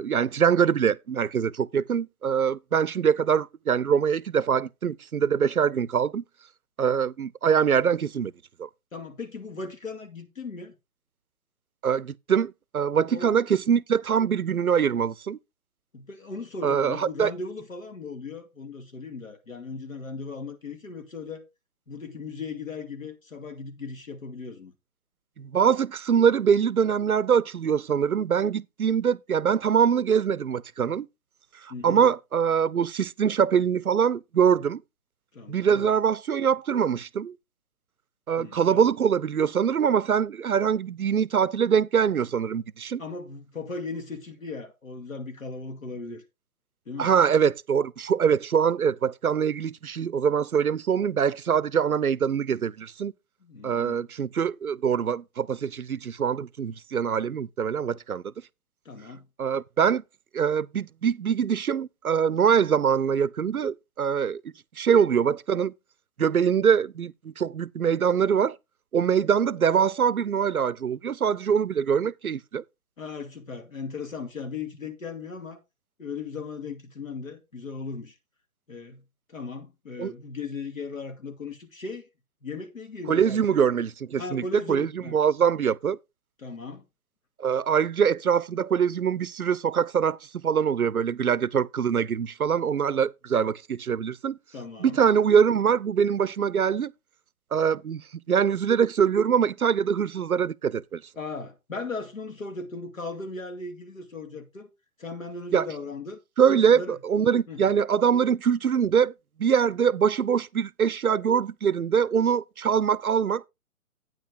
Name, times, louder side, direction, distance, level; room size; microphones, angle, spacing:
voice 1, 0.0-6.2 6.8-8.3 8.6-8.7 11.8-15.4 16.6-17.3 25.4-31.1 31.6-34.8 35.5-37.4 38.3-43.0 47.0-53.1 53.6-58.3 59.4-60.0 60.3-64.4 64.8-65.7 66.2-68.6 68.9-72.6 80.0-80.1 83.1-86.0 87.4-94.4 94.8-96.9 97.5-101.0 105.5-105.7 106.4-109.1 109.4-113.4, right 7 dB, 85° right, 0.6 m, -23 dB
voice 2, 8.9-10.7 13.1-13.3 15.9-21.4 21.9-24.7 31.7-32.1 35.3-35.8 38.4-38.9 43.0-46.2 46.9-47.1 53.4-54.0 58.8-59.3 73.0-75.6 76.0-78.2 78.7-79.0 79.3-82.1 82.4-83.6 84.2-85.2 86.4-86.8 94.5-95.0 101.2-104.7 105.0-106.2 106.5-107.0 107.5-107.6, left 4 dB, 70° left, 2.3 m, -37 dB
9.3 x 7.5 x 3.7 m
figure-of-eight pair, 130°, 42 cm